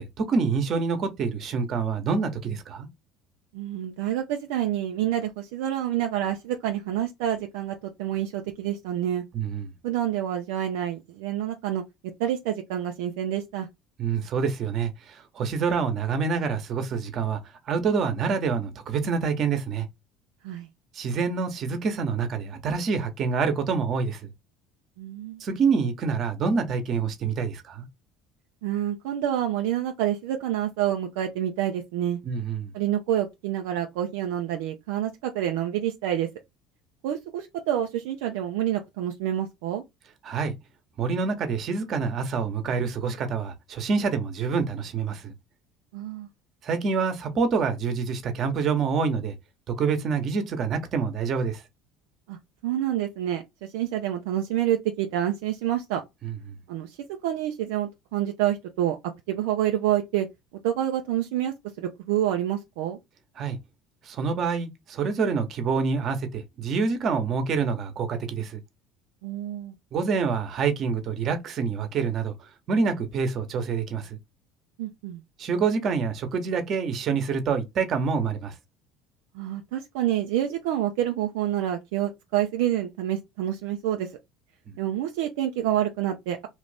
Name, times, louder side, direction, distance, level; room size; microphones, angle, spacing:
voice 1, 0.0-2.9 9.3-9.7 14.0-17.4 17.7-19.9 20.9-24.3 25.4-27.9 32.2-32.7 40.2-40.5 41.0-45.3 46.6-49.3 49.7-51.6 56.2-56.3 63.4-63.6 64.1-68.6 69.9-72.3 72.7-74.2 75.4-78.5 84.7-84.8, right 5 dB, 50° right, 1.1 m, -26 dB
voice 2, 3.5-9.2 9.8-11.8 12.2-13.7 20.4-20.7 25.0-25.4 28.6-32.2 32.7-36.3 37.0-39.8 45.9-46.3 52.3-52.4 52.6-56.0 56.7-57.0 57.2-59.0 59.3-60.3 60.6-63.0 69.2-69.7 74.8-75.2 79.3-84.1 84.8-86.4, right 11 dB, 80° right, 0.5 m, -28 dB
3.1 x 2.6 x 3.3 m
supercardioid pair, 80°, 0 cm